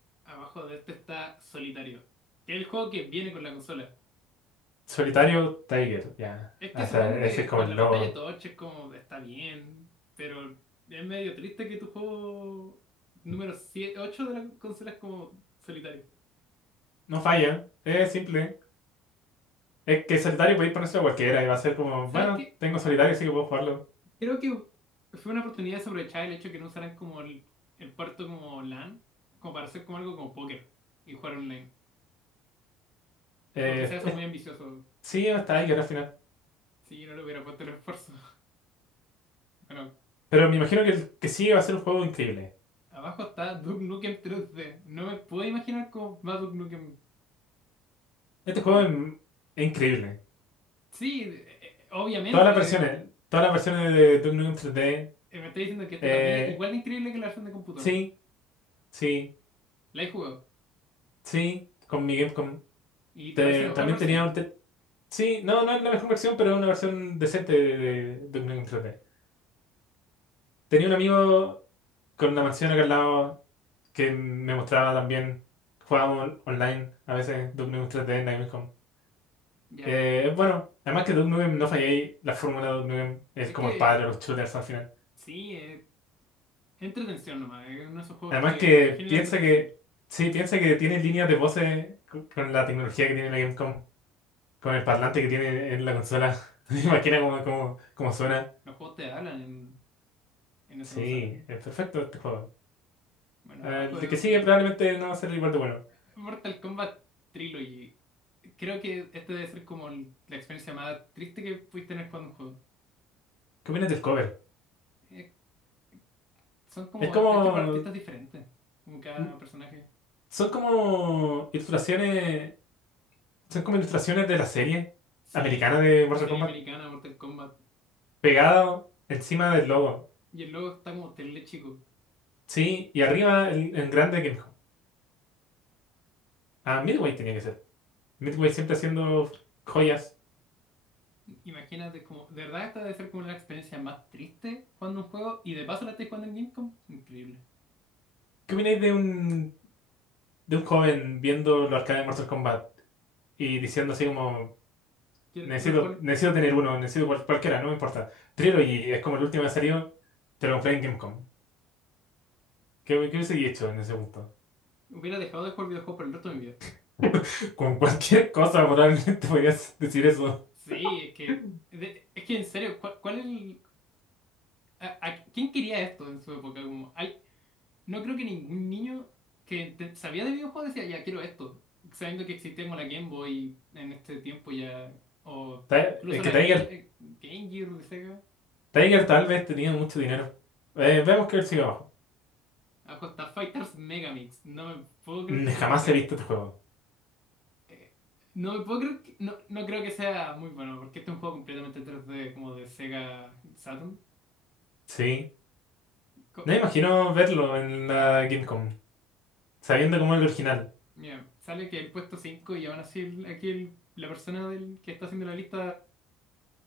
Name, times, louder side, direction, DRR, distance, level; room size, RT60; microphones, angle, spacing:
voice 1, 0.3-2.0 2.5-3.9 6.6-9.9 10.2-10.5 10.9-12.7 13.2-16.0 22.1-22.5 24.2-24.7 25.1-27.4 27.8-29.0 29.4-30.6 31.1-31.7 33.6-34.8 36.9-38.3 39.7-39.9 42.9-47.0 48.7-48.8 50.9-52.8 55.3-57.9 59.9-60.4 63.1-64.2 79.7-80.0 83.5-84.0 85.2-85.8 86.8-88.7 89.0-89.7 96.7-97.2 98.7-99.8 100.7-101.3 103.4-104.5 106.2-106.9 107.3-107.9 108.6-112.6 115.1-115.3 115.9-116.0 116.7-118.5 118.9-119.9 125.3-125.7 126.3-127.5 130.3-131.8 141.3-147.4 155.3-156.0 164.9-166.5 170.7-171.4 171.7-173.6 174.8-177.1 177.9-179.1 179.5-181.6 181.8-185.0 185.3-185.6 185.9-188.2 192.8-195.9 197.7-197.9 198.3-204.0 206.3-206.5 211.0-215.7, left 2 dB, 10° left, -2 dB, 1.7 m, -37 dB
voice 2, 4.9-6.4 6.7-8.1 17.1-18.5 19.9-23.8 33.6-33.9 35.0-36.1 40.3-42.5 48.5-49.1 49.6-50.1 52.3-53.0 53.3-55.1 56.0-56.5 57.8-58.1 58.9-59.3 61.3-61.6 61.9-62.6 63.4-64.3 65.1-68.9 70.7-71.5 72.2-73.3 73.9-75.3 75.9-78.7 79.9-84.8 88.3-89.6 90.1-93.8 94.6-98.4 100.9-102.5 103.6-105.8 113.7-114.3 117.1-117.8 119.2-119.3 120.3-122.5 123.5-124.8 125.3-126.5 128.2-128.8 129.1-130.0 132.5-134.4 136.7-137.5 138.2-139.3 139.7-140.0 148.5-149.5 150.5-152.6 153.4-154.5 155.4-158.0 158.4-159.8 160.4-161.2 162.9-164.2 167.0-170.3 171.3-171.5 185.7-186.6 188.7-190.3 190.8-191.8 195.3-196.5 204.9-205.2 206.5-208.7 209.6-210.7, left 3 dB, 75° left, 1 dB, 1.0 m, -24 dB
3.3 x 2.9 x 3.2 m, 0.31 s
cardioid pair, 110°, 0 cm